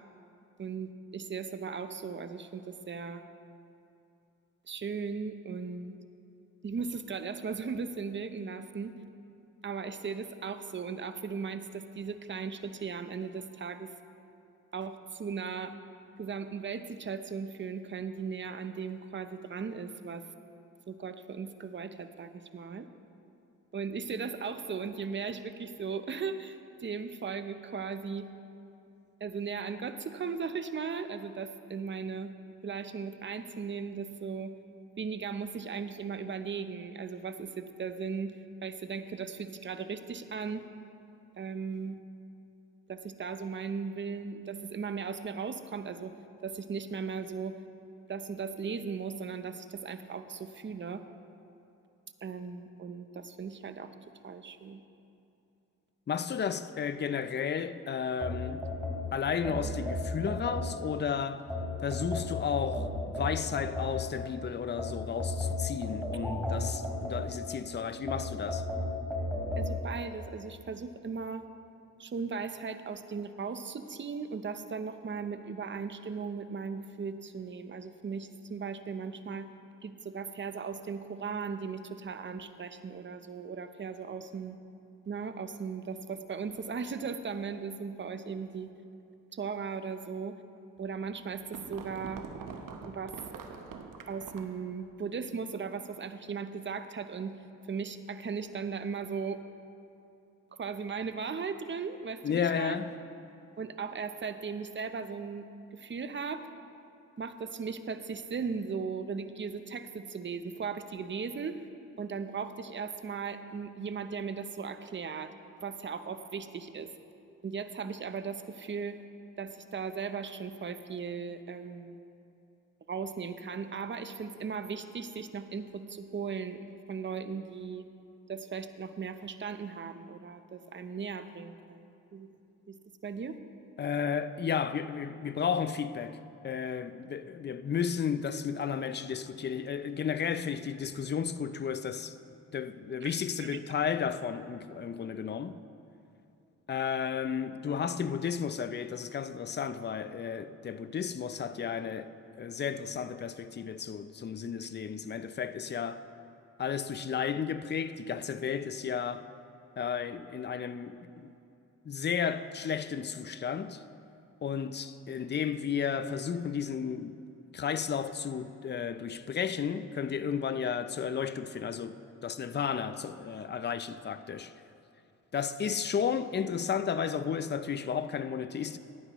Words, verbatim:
Und ich sehe es aber auch so. Also ich finde das sehr schön und ich muss das gerade erstmal so ein bisschen wirken lassen. Aber ich sehe das auch so. Und auch wie du meinst, dass diese kleinen Schritte ja am Ende des Tages auch zu einer gesamten Weltsituation führen können, die näher an dem quasi dran ist, was so Gott für uns gewollt hat, sage ich mal. Und ich sehe das auch so. Und je mehr ich wirklich so dem folge, quasi also näher an Gott zu kommen, sag ich mal, also das in meine Gleichung mit einzunehmen, desto weniger muss ich eigentlich immer überlegen, also was ist jetzt der Sinn, weil ich so denke, das fühlt sich gerade richtig an, ähm, dass ich da so meinen Willen, dass es immer mehr aus mir rauskommt, also dass ich nicht mehr mal so das und das lesen muss, sondern dass ich das einfach auch so fühle. Ähm, und das finde ich halt auch total schön. Machst du das äh, generell ähm, alleine aus den Gefühlen raus oder versuchst du auch Weisheit aus der Bibel oder so rauszuziehen, um das, diese Ziel zu erreichen? Wie machst du das? Also beides. Also ich versuche immer schon Weisheit aus Dingen rauszuziehen und das dann nochmal mit Übereinstimmung mit meinem Gefühl zu nehmen. Also für mich ist zum Beispiel manchmal gibt es sogar Verse aus dem Koran, die mich total ansprechen oder so, oder Verse aus dem, na, aus dem, das, was bei uns das Alte Testament ist und bei euch eben die Tora oder so. Oder manchmal ist es sogar was aus dem Buddhismus oder was, was einfach jemand gesagt hat und für mich erkenne ich dann da immer so quasi meine Wahrheit drin, weißt du, ja, ja. Und auch erst seitdem ich selber so ein Gefühl habe, macht das für mich plötzlich Sinn, so religiöse Texte zu lesen. Vorher habe ich die gelesen und dann brauchte ich erstmal jemand, der mir das so erklärt, was ja auch oft wichtig ist. Und jetzt habe ich aber das Gefühl, dass ich da selber schon voll viel ähm, rausnehmen kann. Aber ich finde es immer wichtig, sich noch Input zu holen von Leuten, die das vielleicht noch mehr verstanden haben oder das einem näher bringen. Wie ist das bei dir? Äh, ja, wir, wir, wir brauchen Feedback. Äh, wir, wir müssen das mit anderen Menschen diskutieren. Äh, generell finde ich, die Diskussionskultur ist das, der, der wichtigste Teil davon im, im Grunde genommen. Ähm, du hast den Buddhismus erwähnt, das ist ganz interessant, weil äh, der Buddhismus hat ja eine äh, sehr interessante Perspektive zu, zum Sinn des Lebens. Im Endeffekt ist ja alles durch Leiden geprägt, die ganze Welt ist ja äh, in, in einem sehr schlechten Zustand und indem wir versuchen, diesen Kreislauf zu äh, durchbrechen, können wir irgendwann ja zur Erleuchtung finden, also das Nirvana zu, äh, erreichen praktisch. Das ist schon interessanterweise, obwohl es natürlich überhaupt keine monotheistische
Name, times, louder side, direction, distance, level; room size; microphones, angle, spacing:
voice 1, 0.6-3.2 4.7-5.9 6.6-8.9 9.6-13.9 14.7-15.7 16.2-20.2 20.9-22.9 23.7-28.3 29.2-32.3 32.6-34.5 35.0-38.3 38.6-40.6 41.4-42.0 42.9-46.1 46.4-47.5 48.1-51.0 52.2-53.9 54.2-54.8 69.6-71.4 72.0-79.5 79.8-84.6 85.1-88.7 89.3-90.4 90.8-92.2 92.9-93.1 94.1-97.3 97.7-99.4 100.6-102.8 103.6-105.4 105.7-106.4 107.2-111.6 112.0-115.3 115.6-116.9 117.4-119.0 119.4-122.0 122.9-127.9 128.3-132.3 132.7-132.8 133.0-133.4 143.0-143.6, right 5 dB, 35° right, 0.7 m, -37 dB
voice 2, 56.1-58.7 59.1-61.4 61.8-68.6 102.2-102.9 133.8-136.2 136.4-142.1 142.5-145.6 146.7-152.1 152.4-156.0 156.6-159.3 159.8-161.3 161.9-163.8 164.4-167.2 167.5-172.0 172.2-174.5 175.3-178.8, left 7 dB, 35° left, 0.5 m, -33 dB
sound 1, 58.2-61.0 61.5-64.3 64.8-67.6 68.1-69.7, left 2 dB, ahead, 2.8 m, -34 dB
sound 2, 91.1-94.6, right 5 dB, 75° right, 0.9 m, -44 dB
15.5 x 9.7 x 3.0 m
cardioid pair, 65°, 33 cm